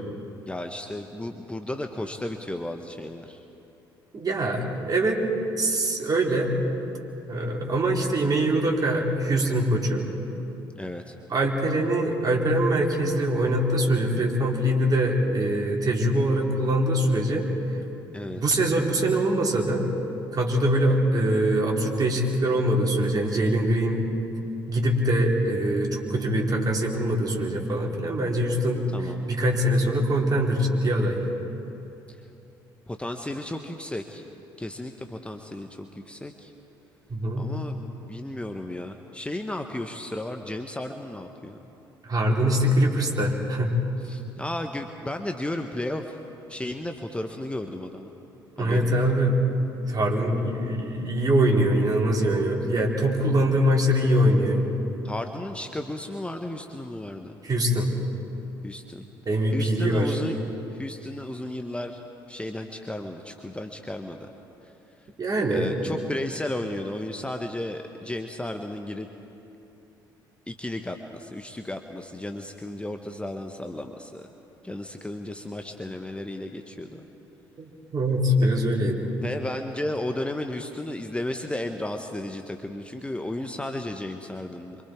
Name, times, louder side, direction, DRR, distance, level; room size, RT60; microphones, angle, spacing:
voice 1, 0.5-3.4 10.8-11.1 18.1-18.4 28.9-29.3 32.1-32.3 32.9-34.3 34.6-36.5 37.4-37.8 38.1-41.6 44.0-46.2 46.5-48.1 48.6-49.1 55.0-57.4 58.6-59.0 59.5-60.4 60.7-62.0 62.3-64.3 64.6-64.7 65.0-65.1 65.5-69.1 70.5-74.3 74.6-77.1 78.4-78.5 79.2-84.8, left 1 dB, 10° left, 5 dB, 1.3 m, -34 dB
voice 2, 4.1-5.2 5.6-6.5 7.3-10.1 11.3-17.5 18.3-19.8 20.3-24.1 24.7-28.8 29.3-31.2 37.1-37.5 42.0-43.7 48.6-49.4 49.8-54.6 57.4-57.9 59.3-60.2 65.2-65.7 77.6-79.1, right 1 dB, 35° right, -1 dB, 4.4 m, -23 dB
28.0 x 25.0 x 4.7 m, 2.9 s
figure-of-eight pair, 50°, 12 cm